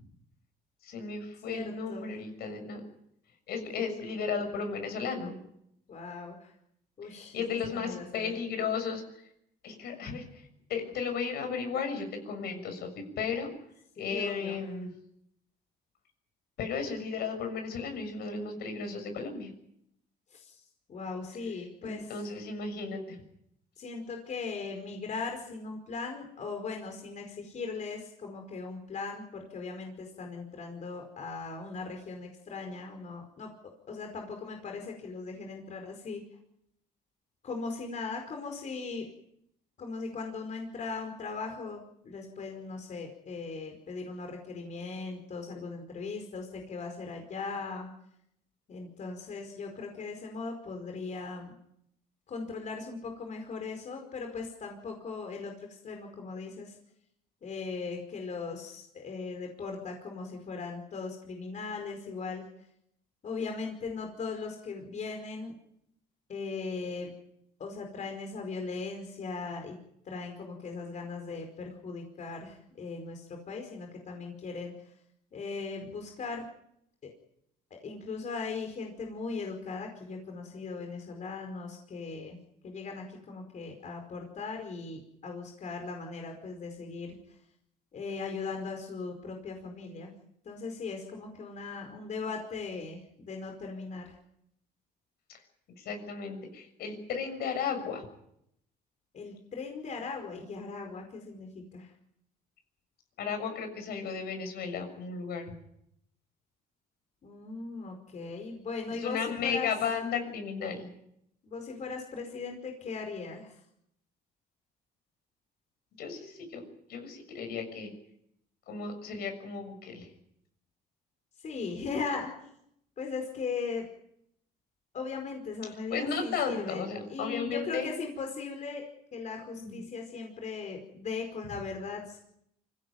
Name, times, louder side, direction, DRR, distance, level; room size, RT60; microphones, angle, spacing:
voice 1, 0.8-2.8 3.5-5.4 7.0-9.0 9.6-13.5 14.0-14.9 16.6-19.5 21.8-23.2 95.3-95.4 95.8-98.1 103.2-105.5 109.0-110.9 116.0-116.6 116.9-117.9 118.7-120.1 125.9-127.9 129.6-129.8, left 5 dB, 70° left, 6 dB, 6.9 m, -34 dB
voice 2, 1.4-2.1 3.7-4.2 5.9-6.5 7.0-8.3 14.0-14.6 20.3-20.6 20.9-22.2 23.8-36.2 37.4-39.1 39.8-47.9 48.7-51.6 52.3-56.8 57.4-62.4 63.2-65.5 66.3-67.1 67.6-69.8 70.0-74.9 75.3-76.4 77.0-77.1 77.7-82.4 82.6-87.4 87.9-90.1 90.4-94.1 99.1-101.9 107.2-109.7 111.4-113.6 121.4-122.3 123.0-123.8 124.9-128.9 129.1-132.2, left 4 dB, 45° left, 3 dB, 4.9 m, -39 dB
25.0 x 16.5 x 9.3 m, 0.75 s
cardioid pair, 110°, 17 cm